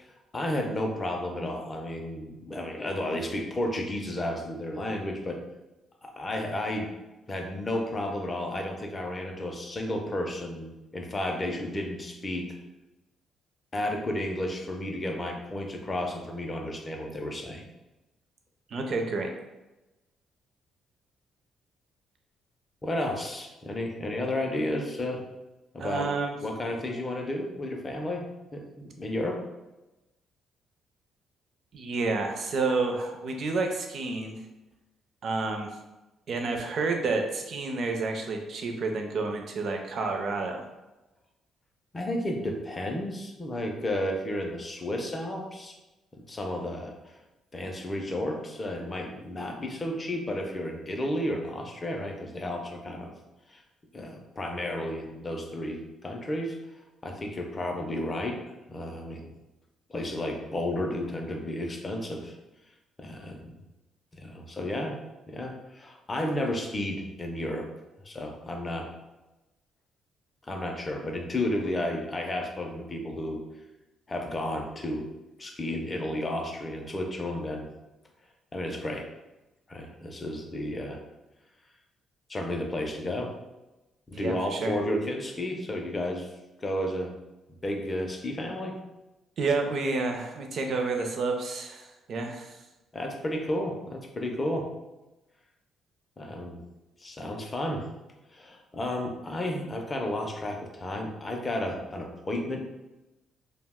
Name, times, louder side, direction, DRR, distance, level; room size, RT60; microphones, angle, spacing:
voice 1, 0.3-5.4 6.0-6.9 7.3-12.5 13.7-17.6 22.8-25.2 25.7-26.1 26.4-29.4 41.9-45.7 46.1-46.9 47.5-53.1 53.5-53.6 53.9-56.5 57.0-58.4 58.7-59.3 59.9-62.3 63.0-63.6 64.1-65.0 65.3-67.7 68.0-68.9 70.5-73.4 74.1-75.1 75.4-77.7 78.5-79.1 79.7-81.0 82.3-83.3 84.1-86.3 86.6-87.1 87.6-88.7 92.9-94.7 96.2-96.6 97.0-97.8 98.3-102.8, left 1 dB, 20° left, 2 dB, 0.4 m, -32 dB
voice 2, 18.7-19.3 25.8-26.3 31.7-34.4 35.2-35.7 36.3-40.6 84.1-84.8 89.4-92.6, right 3 dB, 45° right, 4 dB, 0.4 m, -29 dB
2.6 x 2.0 x 3.5 m, 1.0 s
cardioid pair, 155°, 0 cm